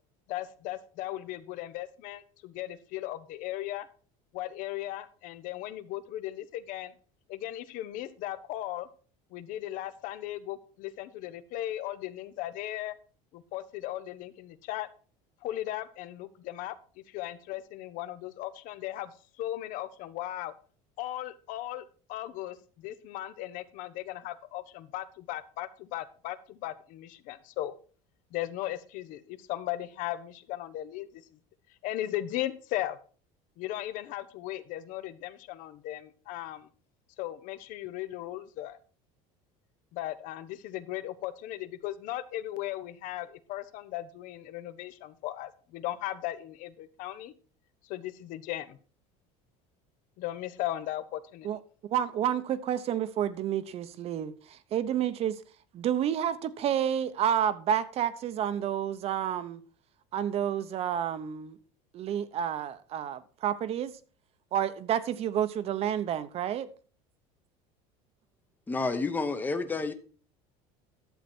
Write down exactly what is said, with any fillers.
That's, that's, that will be a good investment to get a feel of the area, what area, and then when you go through the list again, again, if you missed that call, we did it last Sunday, go listen to the replay, all the links are there. We posted all the link in the chat, pull it up and look them up. If you are interested in one of those auctions, they have so many auctions, wow. All, all August, this month and next month, they're gonna have auction back to back, back to back, back to back in Michigan. So there's no excuses. If somebody have Michigan on their list, this is, and it's a deed sale. You don't even have to wait. There's no redemption on them. Um, so make sure you read the rules there. But um, this is a great opportunity because not everywhere we have a person that's doing renovation for us. We don't have that in every county. So this is a gem. Don't miss out on that opportunity. Well, one, one quick question before Demetrius leaves. Hey, Demetrius, do we have to pay uh, back taxes on those um, on those um, le uh, uh, properties? Or that's if you go through the land bank, right? No, you gonna everything.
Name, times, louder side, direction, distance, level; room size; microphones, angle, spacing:
voice 1, 0.3-3.9 4.3-6.9 7.3-8.9 9.3-12.9 13.3-14.9 15.4-16.8 17.1-20.5 21.0-21.8 22.1-27.7 28.3-31.2 31.8-33.0 33.6-36.7 37.2-38.8 39.9-47.3 47.8-48.8 50.2-51.5, left 14 dB, 60° left, 0.9 m, -37 dB
voice 2, 51.4-55.4 55.7-59.6 60.1-61.6 61.9-63.9 64.5-66.7, right 9 dB, 40° right, 0.8 m, -30 dB
voice 3, 68.7-69.9, left 3 dB, 10° left, 0.8 m, -30 dB
11.5 x 7.5 x 4.4 m
cardioid pair, 135°, 15 cm